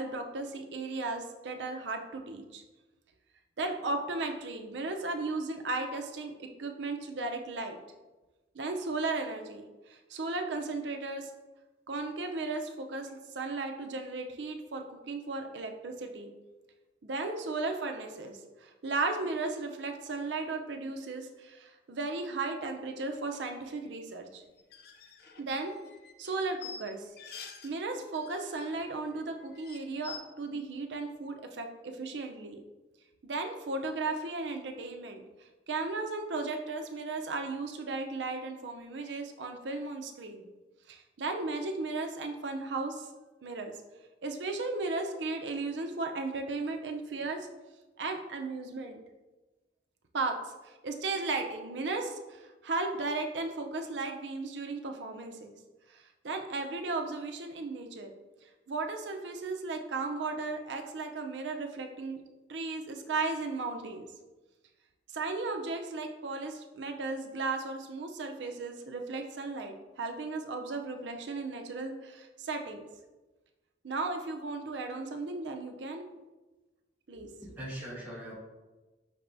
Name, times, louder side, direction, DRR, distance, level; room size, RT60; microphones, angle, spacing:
voice 1, 0.0-2.6 3.6-7.8 8.5-11.3 11.9-16.3 17.0-24.4 25.4-25.7 26.2-27.1 27.6-32.6 33.2-40.4 40.9-43.1 43.4-43.7 44.2-47.5 48.0-49.0 50.1-55.5 55.9-58.1 58.7-62.2 62.5-64.1 65.1-72.9 73.8-76.1 77.1-77.3, right 3 dB, 80° right, 4 dB, 0.5 m, -35 dB
sound 1, 24.6-27.7 28.0-28.9 29.2-29.3 29.5-30.2, left 6 dB, 60° left, 0.5 m, -47 dB
voice 2, 77.1-78.3, right 1 dB, 10° right, -7 dB, 1.3 m, -42 dB
5.9 x 3.4 x 2.6 m, 1.2 s
head